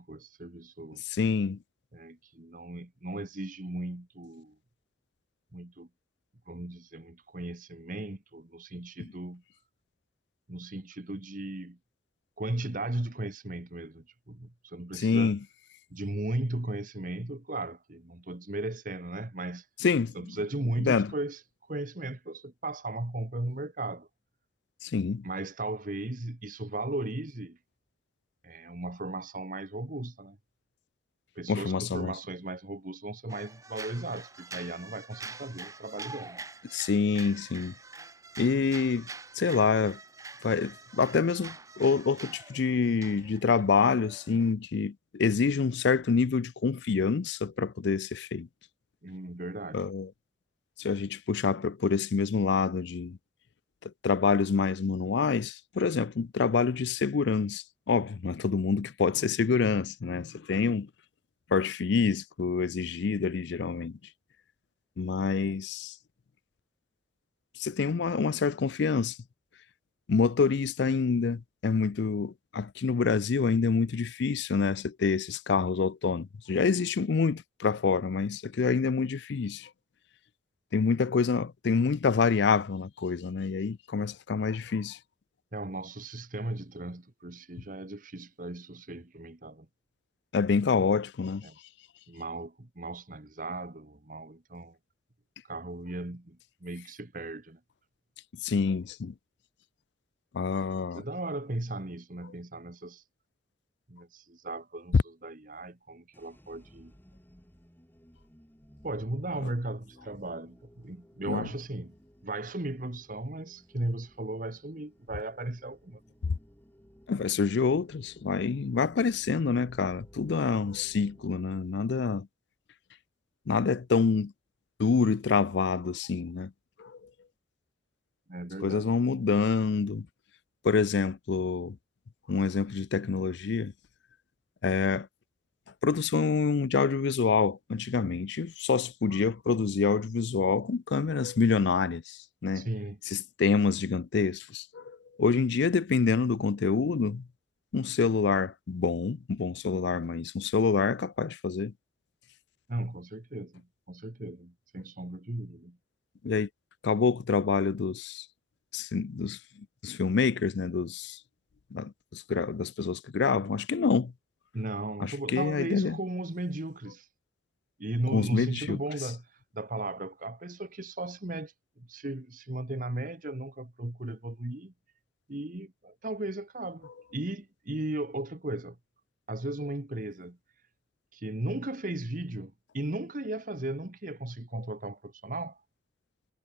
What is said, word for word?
esse serviço Sim. É, que não, não exige muito, muito, vamos dizer, muito conhecimento no sentido, no sentido de quantidade de conhecimento mesmo. Tipo, você não precisa Sim. de muito conhecimento, claro que não estou desmerecendo, né? Mas Sim. você não precisa de muito conhecimento para você passar uma compra no mercado. Sim. Mas talvez isso valorize é, uma formação mais robusta, né? Pessoas com formações mais robustas vão ser mais valorizadas, porque a I A não vai conseguir fazer o trabalho dela. Sim, sim. E, sei lá, vai, até mesmo outro tipo de, de trabalho, assim, que exige um certo nível de confiança para poder ser feito. Hum, verdade. Uh, se a gente puxar pra, por esse mesmo lado de trabalhos mais manuais, por exemplo, um trabalho de segurança. Óbvio, não é todo mundo que pode ser segurança, né? Você tem um porte físico exigido ali, geralmente. Mas você tem uma, uma certa confiança. Motorista ainda é muito... Aqui no Brasil ainda é muito difícil, né? Você ter esses carros autônomos. Já existe muito para fora, mas aqui ainda é muito difícil. Tem muita coisa, tem muita variável na coisa, né? E aí começa a ficar mais difícil. É, o nosso sistema de trânsito por si já é difícil para isso ser implementado. É bem caótico, né? É, mal, mal sinalizado, mal, então o carro ia, meio que se perde, né? Sim, sim. Ah... É da hora pensar nisso, né? Pensar nessas, nesses avanços da I A e como que ela pode... Pode mudar o mercado de trabalho. Eu acho assim, vai sumir produção, mas que nem você falou, vai sumir, vai aparecer alguma. Vai surgir outras, vai, vai aparecendo, né, cara? Tudo é um ciclo, né? Nada, nada é tão duro e travado assim, né? É As coisas vão mudando. Por exemplo, um exemplo de tecnologia é produção de audiovisual. Antigamente só se podia produzir audiovisual com câmeras milionárias, né? Sim. Sistemas gigantescos. Hoje em dia, dependendo do conteúdo, um celular bom, um bom celular, mas um celular é capaz de fazer. Não, com certeza, com certeza, sem sombra de dúvida. E aí acabou com o trabalho dos, dos, dos filmmakers, né? Dos, das, das pessoas que gravam? Acho que não. Não, acho que talvez ideia... com os medíocres. E no, no sentido bom da, da palavra. A pessoa que só se, mede, se, se mantém na média, nunca procura evoluir e talvez acabe. E, e outra coisa, às vezes uma empresa que nunca fez vídeo e nunca ia fazer, nunca ia conseguir contratar um profissional,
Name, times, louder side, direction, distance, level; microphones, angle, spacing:
voice 1, 0.0-1.0 1.9-4.5 5.5-5.9 6.5-9.4 10.5-11.8 12.4-15.3 15.9-19.6 20.1-21.4 21.7-24.1 25.2-27.6 28.4-30.4 31.3-36.4 49.0-49.8 85.5-89.7 91.4-91.6 92.1-94.8 95.5-97.6 100.9-103.0 103.9-106.9 108.8-111.9 112.2-116.0 128.3-128.9 142.5-143.0 152.7-155.8 164.5-167.1 167.8-169.2 169.5-174.7 175.3-178.8 179.3-180.4 181.1-185.6, right 2 dB, 40° right, 1.4 m, -36 dB
voice 2, 1.1-1.6 14.9-15.4 19.8-20.1 20.8-21.1 24.8-25.2 31.5-32.1 36.7-37.7 38.4-39.1 39.3-40.0 40.4-48.5 49.7-50.1 50.8-53.2 53.8-60.9 61.5-64.0 65.0-65.9 67.6-69.2 70.1-79.7 80.7-85.0 90.3-91.5 98.4-99.1 100.3-101.0 111.3-111.5 116.2-116.4 117.1-122.3 123.5-124.3 124.8-126.5 126.8-127.0 128.6-130.1 130.6-131.8 132.3-133.7 134.6-135.1 135.8-142.7 143.1-147.2 147.7-151.7 156.2-156.5 156.8-158.3 158.7-159.4 159.8-161.2 161.7-164.1 165.0-166.0 168.1-168.8, left 5 dB, 60° left, 0.4 m, -27 dB
sound 1, 33.3-44.5, right 3 dB, 15° right, 1.7 m, -45 dB
sound 2, 106.1-121.6, equal, 10° left, 3.6 m, -58 dB
head